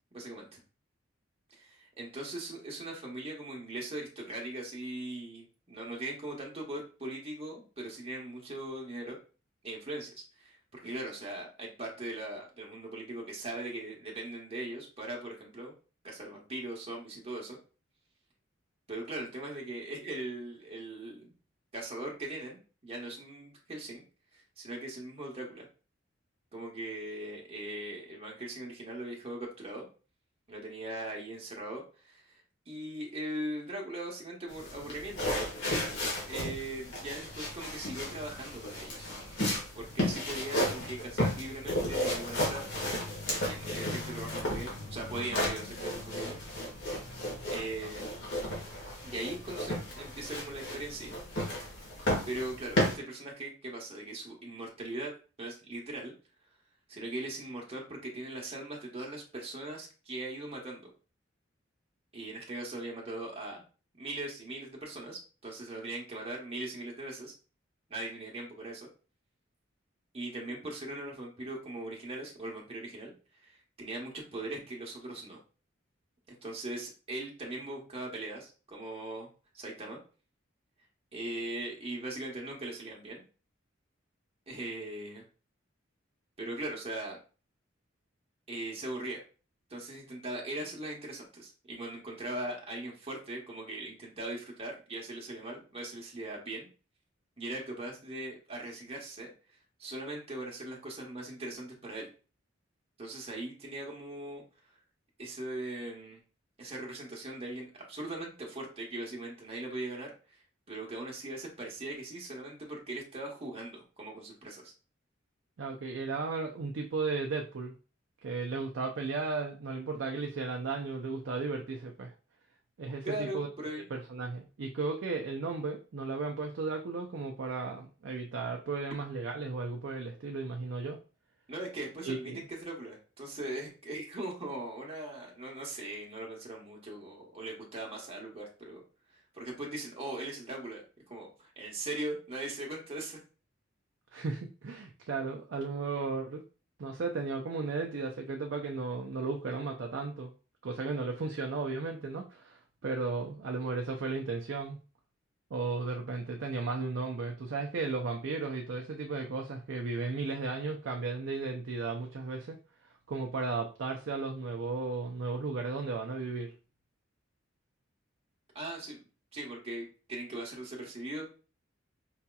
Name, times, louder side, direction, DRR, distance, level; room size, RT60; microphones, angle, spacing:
voice 1, 0.1-0.6 1.5-9.2 9.6-15.7 16.0-17.6 18.9-21.3 21.7-24.0 24.3-25.7 26.5-29.9 30.5-35.4 36.2-39.1 39.7-42.7 43.4-46.4 47.5-48.1 49.0-51.1 52.3-55.1 55.4-56.1 56.9-60.9 62.1-63.6 64.0-67.3 67.9-68.9 70.1-73.1 73.4-75.4 76.3-79.3 79.5-80.0 81.1-83.2 84.5-85.2 86.4-87.2 88.5-89.2 89.7-96.7 97.4-99.3 99.8-102.1 103.0-104.4 105.2-106.2 106.6-110.4 110.7-114.7 123.0-123.9 131.5-138.8 139.1-143.2 168.5-169.0 169.3-171.3, right 1 dB, 30° right, -1 dB, 1.1 m, -40 dB
sound 1, 34.5-52.9, left 1 dB, 70° left, 1.6 m, -34 dB
voice 2, 115.6-117.7 118.2-122.1 122.8-123.5 123.9-131.0 132.0-132.4 144.1-146.4 146.8-150.3 150.6-154.8 155.5-162.6 163.1-166.5, right 4 dB, 75° right, 2 dB, 0.5 m, -35 dB
4.8 x 2.8 x 2.3 m, 0.35 s
head